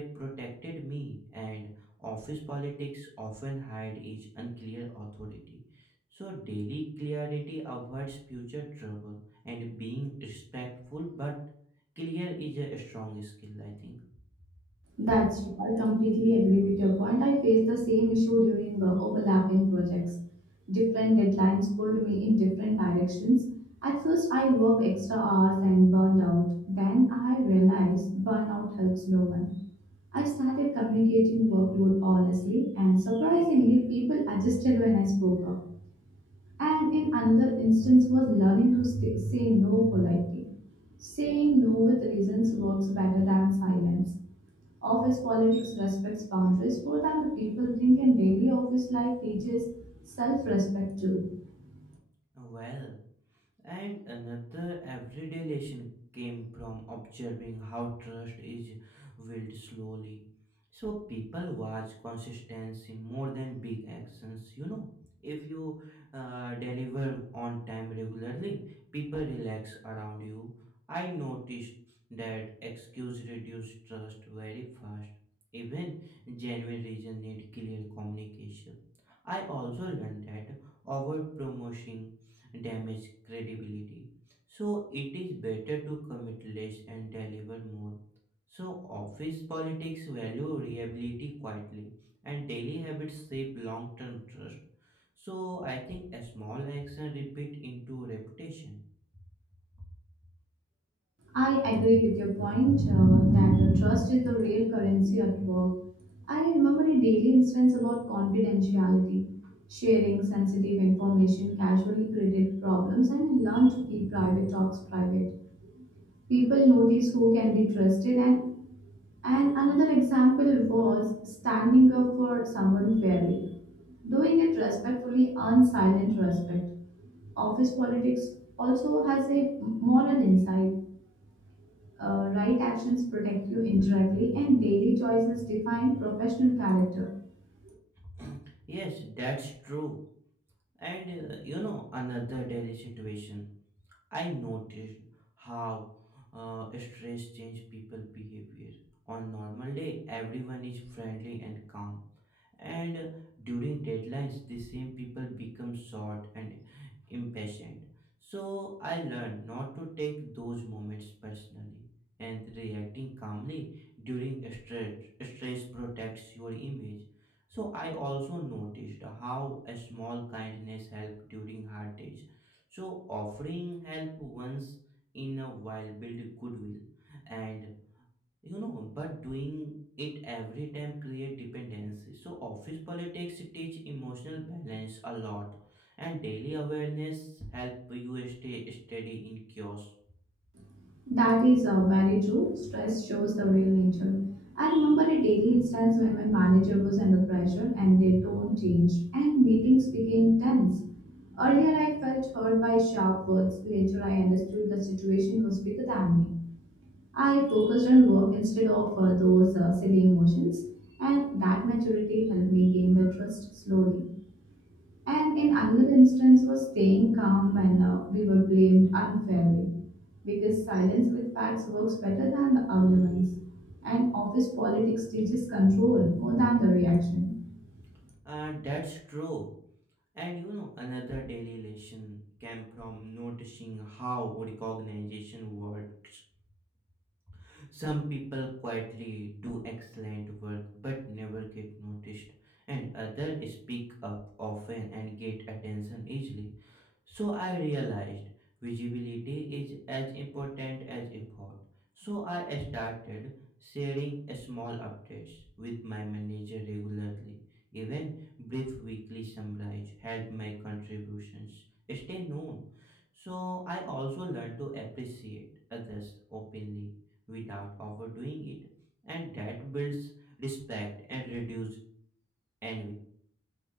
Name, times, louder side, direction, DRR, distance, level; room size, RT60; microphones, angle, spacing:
voice 1, 0.0-9.2 9.4-11.3 12.0-14.0 15.1-15.2 52.3-53.0 53.6-55.9 56.1-60.2 60.7-64.9 65.2-70.5 70.9-71.7 72.1-75.1 75.5-78.6 79.1-80.5 80.8-82.1 82.4-84.0 84.5-87.9 88.5-91.9 92.2-94.6 94.8-98.8 138.2-138.4 138.7-140.0 140.8-143.4 144.1-144.9 145.4-145.8 146.1-148.7 149.1-152.0 152.3-153.1 153.4-157.8 158.2-161.8 162.2-164.9 165.2-167.0 167.5-172.1 172.4-174.7 175.1-177.7 178.4-179.7 180.0-185.4 185.7-189.9 215.4-215.5 228.2-229.5 230.1-236.2 237.4-248.2 248.6-251.5 252.0-253.3 253.6-257.4 257.7-261.6 261.9-265.4 265.7-266.9 267.3-268.6 269.0-271.7 272.6-272.9, right 2 dB, 10° right, -4 dB, 0.8 m, -39 dB
voice 2, 15.0-15.3 15.6-20.0 20.7-23.4 23.8-29.5 30.1-35.6 36.6-40.5 41.0-44.0 44.8-49.7 50.2-51.2 101.3-105.7 106.3-109.3 109.7-115.2 116.3-118.5 119.2-121.1 121.4-123.5 124.0-126.6 127.4-128.3 128.6-130.7 132.0-137.1 191.1-194.2 194.6-200.7 201.3-206.3 207.1-210.6 211.0-213.4 213.7-214.1 215.1-219.7 220.2-223.4 223.8-227.4, right 1 dB, 65° right, 1 dB, 0.9 m, -24 dB
3.6 x 2.3 x 3.6 m, 0.62 s
head